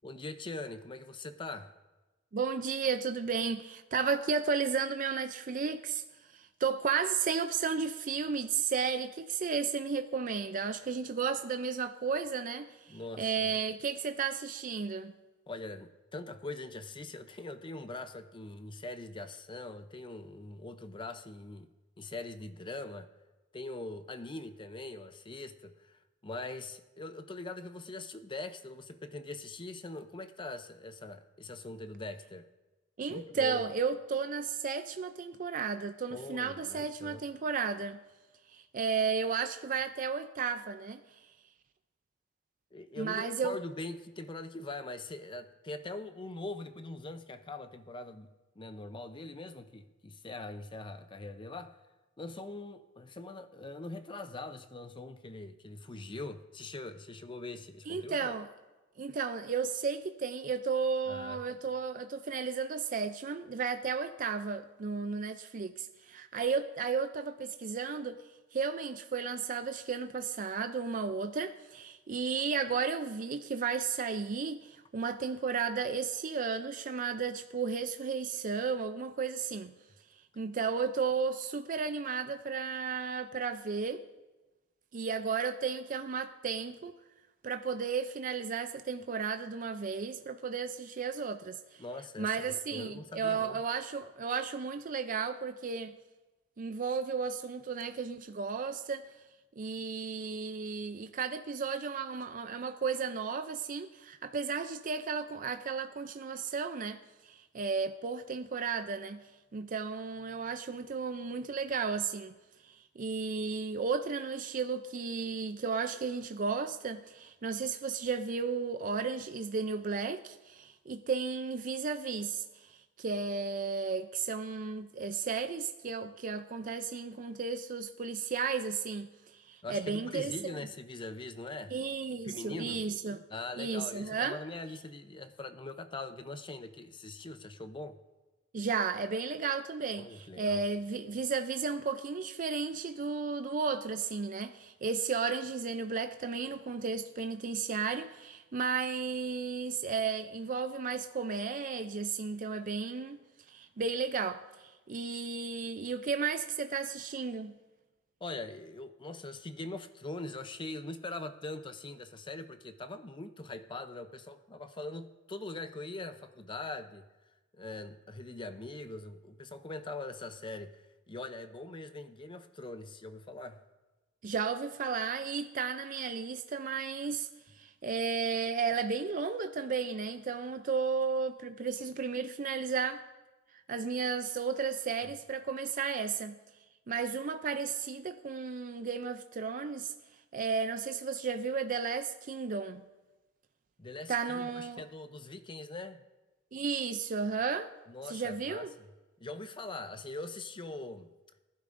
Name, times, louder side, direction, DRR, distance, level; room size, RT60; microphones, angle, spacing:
voice 1, 0.0-1.7 12.9-13.6 15.5-21.7 22.0-23.1 23.5-32.5 33.1-33.6 36.1-37.2 42.7-48.3 48.6-51.8 52.2-58.3 61.1-61.6 91.8-93.6 129.6-131.7 132.2-132.8 133.3-138.0 140.0-140.6 158.2-167.0 167.5-173.6 193.8-196.0 197.9-198.9 199.2-201.1, left 2 dB, 25° left, 10 dB, 0.6 m, -42 dB
voice 2, 2.3-6.0 6.3-15.1 33.0-38.0 38.5-41.0 43.0-43.6 57.9-58.5 59.0-68.2 68.5-79.8 80.4-84.0 84.9-86.9 87.4-91.8 92.2-95.9 96.6-99.1 99.6-109.2 109.5-112.3 112.6-130.5 131.7-133.2 133.6-134.4 138.5-153.2 153.5-157.6 174.2-177.3 177.6-183.0 183.7-186.4 186.9-189.9 190.3-192.8 194.1-194.8 196.5-197.7 198.1-198.7, right 5 dB, 45° right, 8 dB, 0.4 m, -33 dB
18.5 x 11.5 x 2.6 m, 1.1 s
head